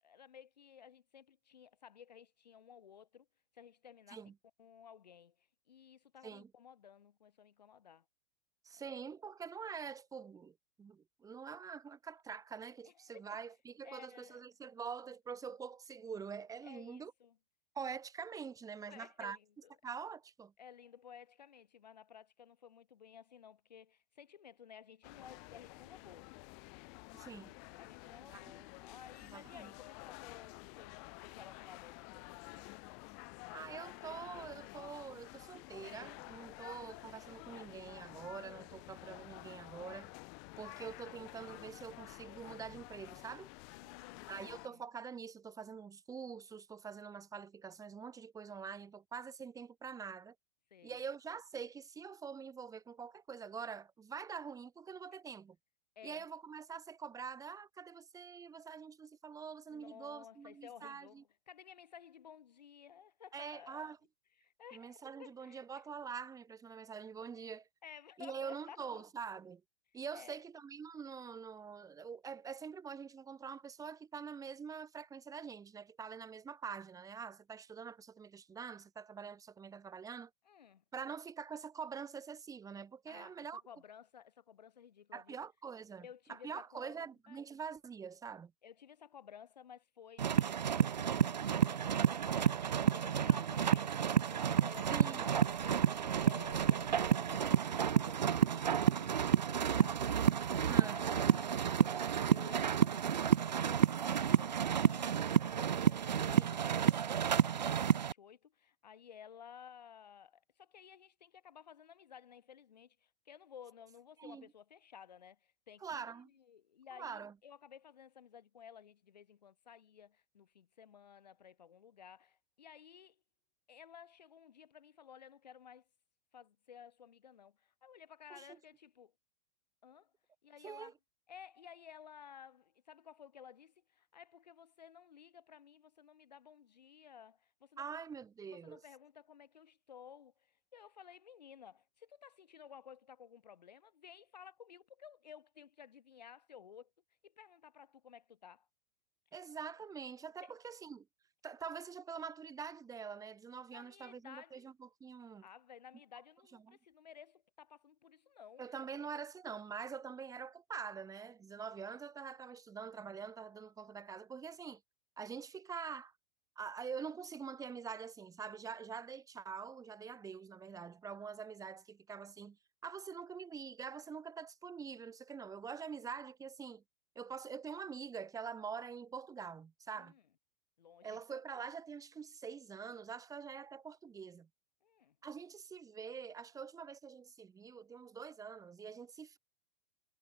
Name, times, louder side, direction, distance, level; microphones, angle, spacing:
voice 1, 0.0-3.3 3.5-4.2 4.6-5.4 5.7-8.1 8.7-9.0 12.8-13.2 13.8-14.4 16.6-17.4 18.9-19.8 20.6-26.3 27.8-32.7 43.7-44.8 50.7-51.0 55.1-55.2 56.0-56.3 59.7-63.9 64.4-65.6 67.8-69.0 70.1-70.4 80.5-80.8 83.1-85.4 86.0-87.4 88.6-123.2 123.7-125.8 126.3-129.1 129.8-130.1 130.4-130.9 131.3-138.0 138.5-146.9 147.2-148.7 150.4-150.5 153.7-154.7 155.4-158.8 179.9-180.2 180.8-181.2 184.8-185.2, left 8 dB, 80° left, 7.0 m, -56 dB
voice 2, 8.6-17.1 17.7-19.4 19.8-20.5 27.1-27.5 28.3-28.4 29.3-29.7 33.5-40.1 40.6-43.5 44.3-50.3 50.8-55.6 56.0-61.2 63.3-64.0 64.7-67.7 68.2-69.6 69.9-80.3 80.9-83.6 85.1-88.5 94.9-95.3 100.7-101.0 106.3-106.5 114.2-114.5 115.8-116.3 116.9-117.3 128.3-128.5 130.6-130.9 137.8-138.8 149.3-151.1 151.4-155.4 156.7-156.8 158.6-164.8 165.2-166.1 166.6-172.6 172.8-176.8 177.1-180.1 181.0-184.5 185.2-189.4, right 6 dB, 15° right, 4.9 m, -45 dB
sound 1, 25.0-44.7, left 40 dB or more, 45° left, 2.8 m, -51 dB
sound 2, 90.2-108.1, right 8 dB, 85° right, 0.9 m, -30 dB
hypercardioid pair, 120°, 21 cm